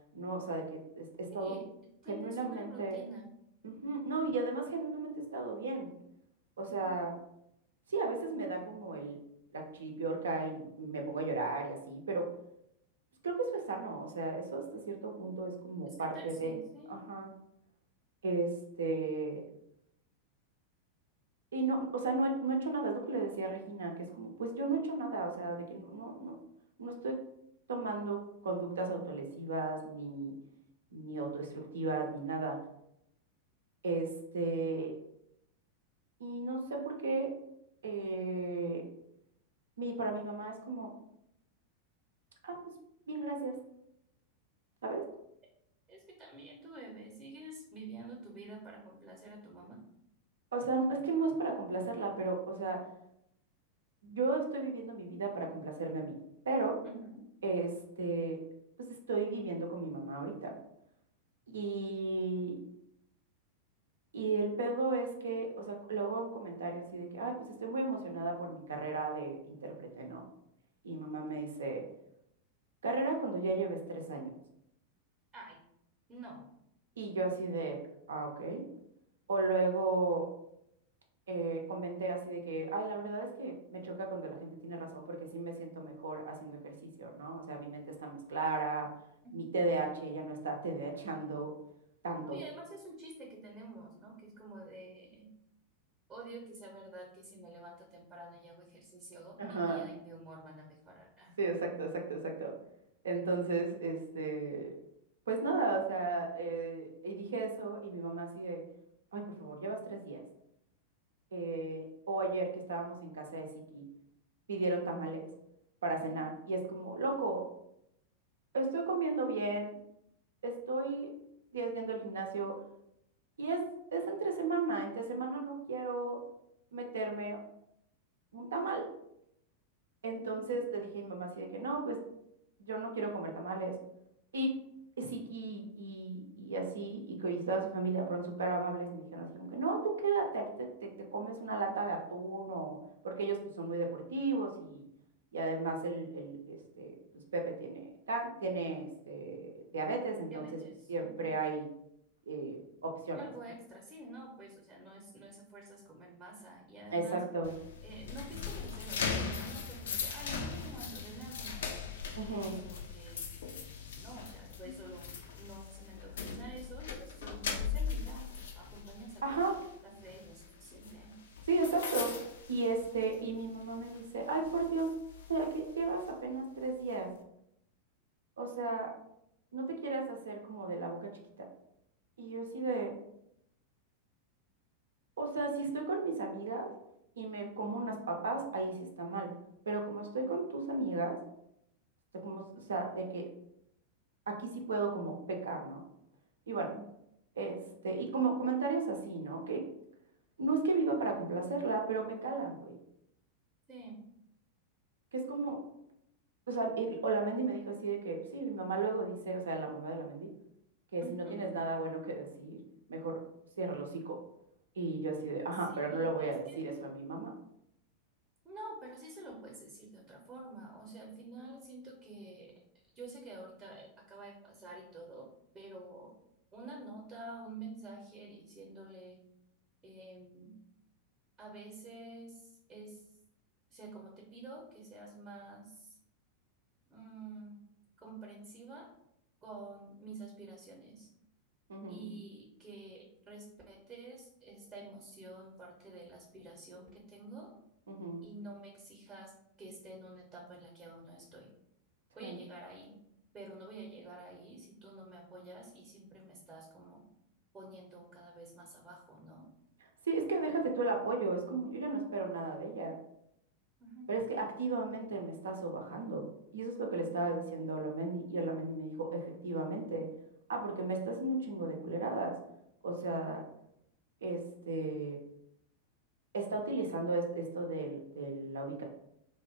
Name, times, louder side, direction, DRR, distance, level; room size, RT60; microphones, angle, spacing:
voice 1, 0.1-1.6 2.1-3.0 3.6-5.9 6.6-7.2 7.9-9.2 9.5-12.3 13.2-16.5 16.9-17.3 18.2-19.4 21.5-26.3 26.8-27.2 27.7-28.2 28.4-30.3 30.9-32.6 33.8-35.0 36.2-37.3 37.8-38.8 39.8-40.9 42.4-42.6 43.1-43.6 44.8-45.0 50.5-52.8 54.0-56.2 56.5-56.8 57.4-57.7 58.0-58.4 58.9-60.5 61.5-62.6 64.1-70.2 70.8-71.8 72.8-74.3 77.0-77.8 78.1-78.6 79.3-80.3 81.3-88.9 89.3-91.5 92.0-92.4 99.4-99.9 101.4-102.5 103.0-104.8 105.3-108.6 109.1-110.2 111.3-113.5 113.7-113.9 114.5-115.3 115.8-117.4 118.5-119.8 120.4-121.1 121.5-122.6 123.4-123.7 123.9-126.2 126.7-127.4 128.3-128.9 130.0-132.0 132.6-133.7 134.3-134.5 135.0-142.8 143.0-144.8 145.3-146.9 147.3-150.4 150.9-151.7 152.3-153.3 156.9-157.5 162.2-162.6 169.2-169.5 171.5-172.2 172.5-174.9 175.3-177.1 178.4-178.9 179.5-181.1 181.4-181.5 182.2-182.9 185.2-186.7 187.2-189.3 189.7-191.2 192.2-193.3 194.3-195.8 196.5-196.7 197.4-199.6 200.4-202.8 205.1-205.6 206.5-210.3 210.9-212.6 212.9-213.2 213.6-214.2 214.8-217.3 241.7-242.0 247.9-248.2 252.2-252.4 260.1-262.9 264.1-266.3 266.5-270.1 270.5-272.4 272.8-273.4 274.2-275.2 276.3-278.8, right 3 dB, 70° right, 2 dB, 0.5 m, -35 dB
voice 2, 1.3-1.6 2.0-3.3 6.7-7.0 15.9-17.0 45.9-49.8 56.8-57.2 75.3-75.6 76.1-76.5 89.2-89.5 92.2-95.3 96.1-101.4 116.1-116.2 130.2-130.4 150.3-151.3 153.1-157.2 157.8-161.6 162.2-163.6 164.0-169.3 169.8-171.2 196.6-196.8 203.7-204.0 211.0-211.5 215.7-216.6 218.4-222.6 222.9-225.3 225.5-226.1 226.5-229.2 229.8-230.5 231.4-233.0 233.7-236.0 236.9-237.6 238.0-238.9 239.4-241.1 241.9-247.5 248.2-251.5 252.1-253.0 253.3-257.1 257.5-259.5 263.8-264.1, right 2 dB, 20° right, -1 dB, 0.7 m, -49 dB
sound 1, 157.4-173.4 173.7-174.0 174.4-176.1, left 6 dB, 60° left, 0.4 m, -40 dB
2.4 x 2.1 x 3.5 m, 0.75 s
figure-of-eight pair, 90°, 0 cm